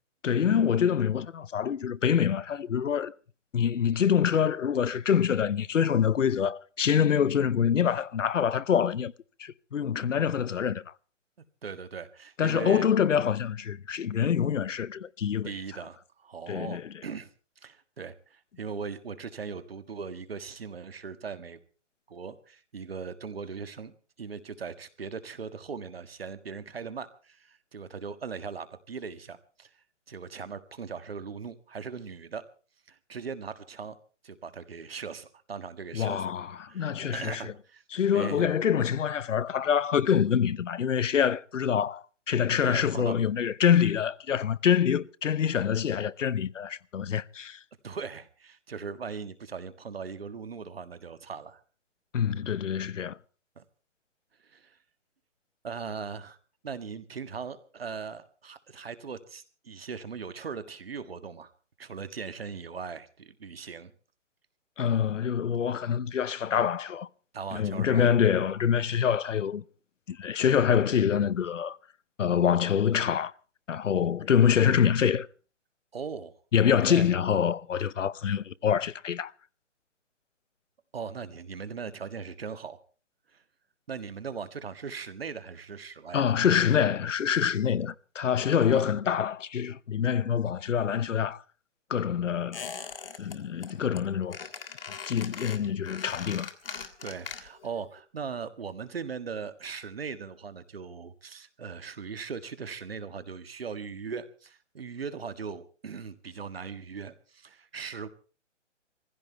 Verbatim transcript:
对，因为我觉得美国它那个法律就是北美嘛，它比如说你你机动车如果是正确的，你遵守你的规则，行人没有遵守规则，你把他哪怕把他撞了，你也不去不用承担任何的责任，对吧？对对对，但是欧因为洲这边好像是是人永远是这个第一位第一的。才会，对哦，对对，对，因为我我之前有读过一个新闻，是在美国一个中国留学生，因为就在别的车的后面呢，嫌别人开得慢，结果他就摁了一下喇叭，逼了一下，结果前面碰巧是个路怒，还是个女的，直接拿出枪就把他给射死了，当场就给射死了。哇，那确实是。所以说我感觉哎，这种情况下反而大家会更文明，对吧？因为谁也不知道谁在车上是否有那个真理的，这叫什么真理真理选择器，还叫真理的什么东西？对，就是万一你不小心碰到一个路怒的话，那就惨了。嗯，对对对，是这样。呃，那你平常呃还还做其一些什么有趣儿的体育活动吗？除了健身以外，旅旅行、呃，就我可能比较喜欢打网球，打网因为我们这球是吧？边对我们这边学校它有，呃学校它有自己的那个呃网球场，然后对我们学生是免费的，哦，也比较近，然后我就和朋友偶尔去打一打。哦，那你你们那边的条件是真好。那你们的网球场是室内的还是室外的？啊，是室内的，是是室内的。他学校有一个很大的体育场，里面有什么网球啊、篮球呀、各种的，嗯，各种的那种技，嗯，就是场地嘛。对，哦，那我们这边的室内的话呢，就呃属于社区的室内的话，就需要预约，预约的话就比较难预约。室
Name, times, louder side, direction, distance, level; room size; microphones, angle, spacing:
voice 1, 0.2-3.1 3.5-9.1 9.4-10.9 12.4-15.5 16.5-16.9 35.9-37.5 37.9-47.6 52.1-53.2 64.8-67.1 67.5-69.6 70.1-71.8 72.2-73.3 73.7-75.3 76.5-79.3 86.1-91.4 91.9-92.7 93.2-94.4 95.0-96.5, left 8 dB, 85° left, 0.8 m, -25 dB
voice 2, 11.6-12.9 15.4-17.3 17.6-21.6 22.1-29.7 30.1-32.4 32.9-34.0 34.2-36.3 36.7-37.8 38.1-38.5 42.6-43.2 47.8-51.6 53.6-53.7 54.4-54.8 55.6-56.4 56.6-61.5 61.8-63.9 67.3-68.1 75.9-76.3 76.6-77.1 80.9-82.8 83.3-83.4 83.9-86.3 88.6-88.9 97.0-108.1, right 5 dB, 50° right, 1.6 m, -39 dB
Squeak, 92.5-93.3 93.6-94.0 94.3-97.7 98.0-98.1, left 6 dB, 50° left, 1.8 m, -40 dB
19.5 x 15.5 x 4.4 m
hypercardioid pair, 180°, 37 cm